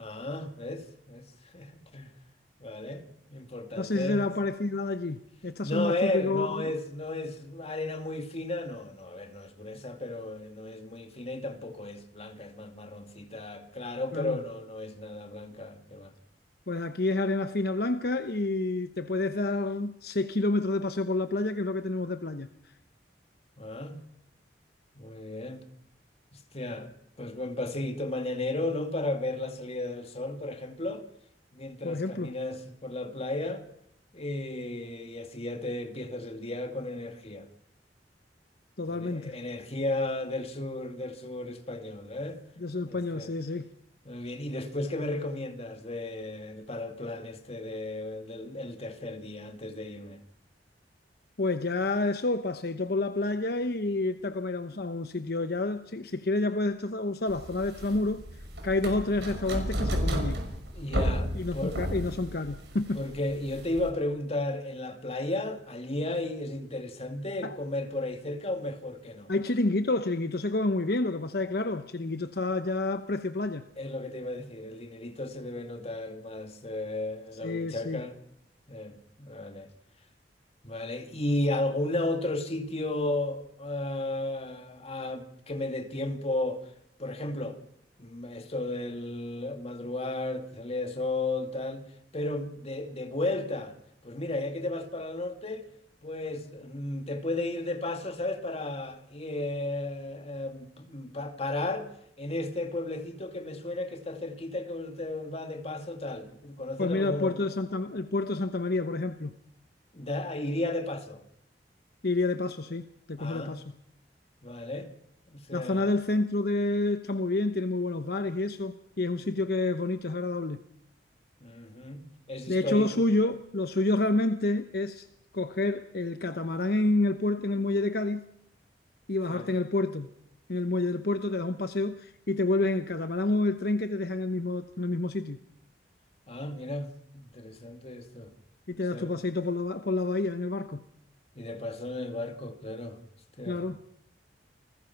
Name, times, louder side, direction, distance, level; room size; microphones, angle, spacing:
voice 1, 0.0-2.1 2.6-3.0 3.3-4.3 5.6-16.1 23.6-24.0 24.9-25.6 26.3-26.9 27.2-31.0 31.5-33.6 34.1-37.5 38.9-42.4 42.8-43.3 44.1-50.2 60.7-61.8 62.9-69.3 73.8-78.2 78.7-79.7 80.6-86.7 87.0-87.6 88.0-91.8 92.1-93.8 94.0-95.7 96.0-101.9 102.2-107.3 109.9-111.2 113.2-113.6 114.4-114.9 115.3-115.8 119.2-119.3 121.4-123.0 129.3-129.5 136.3-136.9 137.1-138.3 138.9-139.1 141.4-143.0 143.4-143.6, left 2 dB, 35° left, 2.4 m, -34 dB
voice 2, 3.8-6.6 14.1-14.4 16.7-22.5 31.8-32.3 38.8-39.4 42.6-43.7 51.4-58.2 58.6-60.4 61.3-63.0 67.4-67.6 69.3-73.6 77.4-78.0 106.8-109.3 112.0-113.6 115.5-120.6 122.5-125.0 125.3-128.2 129.1-130.1 130.5-135.4 138.7-140.8 143.4-143.8, left 2 dB, 60° left, 1.0 m, -29 dB
sound 1, 57.3-63.9, equal, 75° right, 5.7 m, -32 dB
29.0 x 20.5 x 6.0 m
head